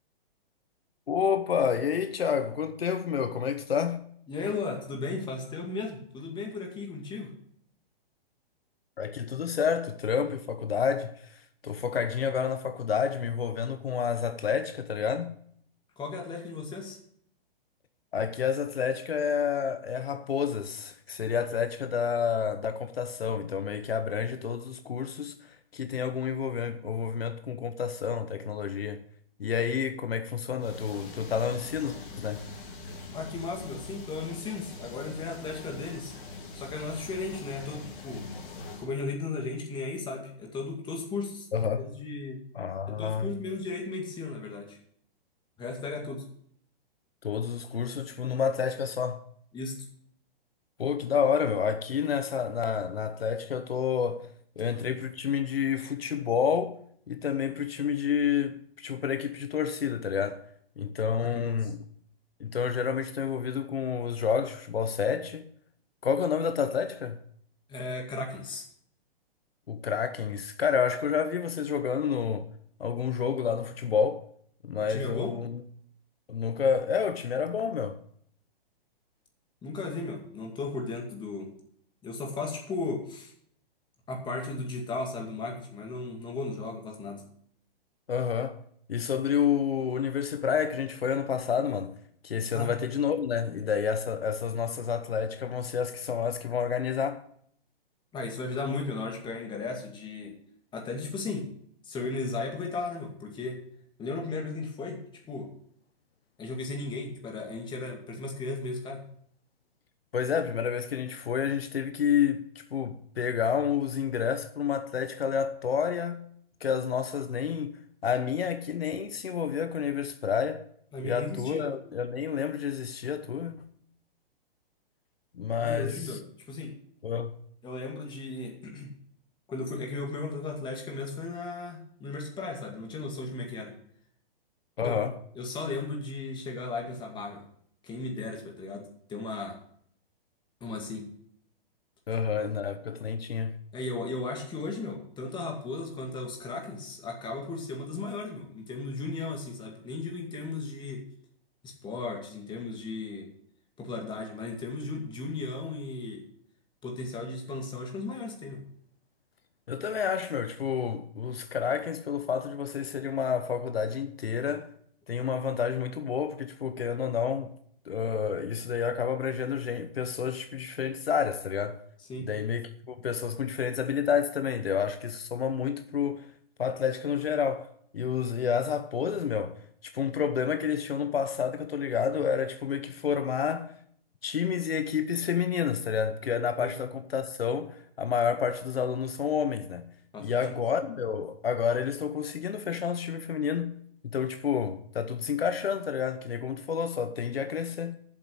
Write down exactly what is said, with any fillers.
Opa, e aí, Thiago? Quanto tempo, meu? Como é que tu tá? E aí, Luan, tudo bem? Faz tempo mesmo? Tudo bem por aqui contigo? Aqui tudo certo, trampo e faculdade. Tô focadinho agora na faculdade, me envolvendo com as atléticas, tá ligado? Qual que é a atlética de vocês? Aqui as atléticas é, é Raposas, que seria a atlética da, da computação. Então meio que abrange todos os cursos que tem algum envolvimento, envolvimento com computação, tecnologia. E aí, como é que funciona? Tu, tu tá no ensino, né? Ah, que massa, meu. Sim, tô no Sims. Agora entrei na atlética deles. Só que é um negócio diferente, né? É todo, tipo, como eu já li tanta gente que nem aí, sabe? É todo, todos os cursos. Aham. Desde... É todos os Ah. cursos, menos direito e medicina, na verdade. O resto pega tudo. Todos os cursos, tipo, numa atlética só. Isso. Pô, que da hora, meu. Aqui nessa, na, na Atlética eu tô. Eu entrei pro time de futebol e também pro time de. Tipo, pra equipe de torcida, tá ligado? Ah, que massa. Então. Então eu geralmente tô envolvido com os jogos de futebol sete. Qual que é o nome da tua Atlética? É, Krakens. O Krakens. Cara, eu acho que eu já vi vocês jogando no, algum jogo lá no futebol, O time mas é bom? eu nunca. É, o time era bom, meu. Nunca vi, meu. Não tô por dentro do... Eu só faço, tipo, a parte do digital, sabe? Do marketing, mas não, não vou no jogo, não faço nada. Aham. E sobre o Universo Praia que a gente foi ano passado, mano, que esse ano vai ter Ah, de novo, né? E daí essa- essas nossas atléticas vão ser as que são as que vão organizar. Ah, isso vai ajudar muito na hora de ganhar ingresso, de até de, tipo assim, se organizar e aproveitar, né, meu? Porque eu lembro a primeira vez que a gente foi, tipo, a gente não conhecia ninguém, tipo, era, a gente era, parecia umas crianças mesmo, cara. Pois é, a primeira vez que a gente foi, a gente teve que, tipo, pegar os ingressos para uma atlética aleatória, que as nossas nem. A minha aqui nem se envolvia com o Universo Praia. A E minha nem a existia. tua, eu nem lembro de existir a tua. Ah, mas assim, Mas. meu, tipo assim, Ó. eu lembro de. Quando eu fui, é que meu primeiro contato com a Atlética mesmo foi na, no Universo Praia, sabe? Eu não tinha noção de como é que era. Meu, Aham. eu só lembro de chegar lá e pensar, bah, meu, quem me dera, tipo, tá ligado? Ter uma, uma assim. Aham, na época tu nem tinha. É, eu, eu acho que hoje, meu, tanto a Raposas quanto os Krakens acaba por ser uma das maiores, meu, em termos de união, assim, sabe? Nem digo em termos de esportes, em termos de popularidade, mas em termos de, de união e potencial de expansão, acho que é uma das maiores que tem, meu. Eu também acho, meu, tipo, os Krakens, pelo fato de vocês serem uma faculdade inteira, tem uma vantagem muito boa, porque, tipo, querendo ou não, ah, isso daí acaba abrangendo gen- pessoas, tipo, de diferentes áreas, tá ligado? Daí Sim. meio que, tipo, pessoas com diferentes habilidades também, daí eu acho que isso soma muito pro, pro Atlético no geral. E, os, e as Raposas, meu, tipo, um problema que eles tinham no passado, que eu tô ligado, era, tipo, meio que formar times e equipes femininas, tá ligado? Porque na parte da computação a maior parte dos alunos são homens, né? Faz E sentido. agora, meu, agora eles estão conseguindo fechar uns time feminino. Então, tipo, tá tudo se encaixando, tá ligado? Que nem como tu falou, só tende a crescer.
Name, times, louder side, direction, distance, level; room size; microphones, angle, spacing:
voice 1, 1.1-4.0 9.0-11.3 11.6-15.3 18.1-25.3 25.7-29.0 29.4-32.4 41.5-41.8 42.5-43.3 47.2-49.2 50.8-54.3 54.6-56.8 57.1-60.4 60.8-61.8 62.4-65.5 66.0-67.2 69.7-72.5 72.8-74.2 74.6-75.6 76.3-78.0 88.1-88.6 88.9-91.9 92.2-97.2 110.1-116.3 116.6-117.8 118.0-120.6 121.0-123.6 125.3-126.2 127.0-127.3 134.8-135.2 142.1-143.6 159.7-164.7 165.1-167.5 167.9-171.8 172.2-176.3 176.6-179.6 179.8-183.7 184.2-189.9 190.2-198.0, left 7 dB, 80° left, 1.0 m, -29 dB
voice 2, 4.3-7.3 16.0-17.0 33.1-36.1 36.5-38.3 38.8-41.5 41.8-42.5 42.9-44.8 45.6-46.3 49.5-49.9 61.2-61.7 67.7-68.7 74.8-75.4 79.6-81.5 82.0-83.3 84.1-87.3 92.4-92.7 98.1-100.4 100.7-101.5 101.8-103.6 104.0-105.5 106.4-109.1 120.9-121.6 125.6-126.7 127.6-128.9 129.5-133.7 134.8-135.0 135.3-137.4 137.8-139.6 140.6-141.1 142.2-142.3 143.7-151.1 151.6-153.3 153.8-156.3 156.8-158.7 172.1-172.3 186.6-186.7 190.1-190.6, left 3 dB, 15° left, 2.2 m, -36 dB
sound 1, 30.6-38.9, left 3 dB, 55° left, 3.0 m, -43 dB
7.8 x 7.7 x 8.7 m
hypercardioid pair, 135°, 30 cm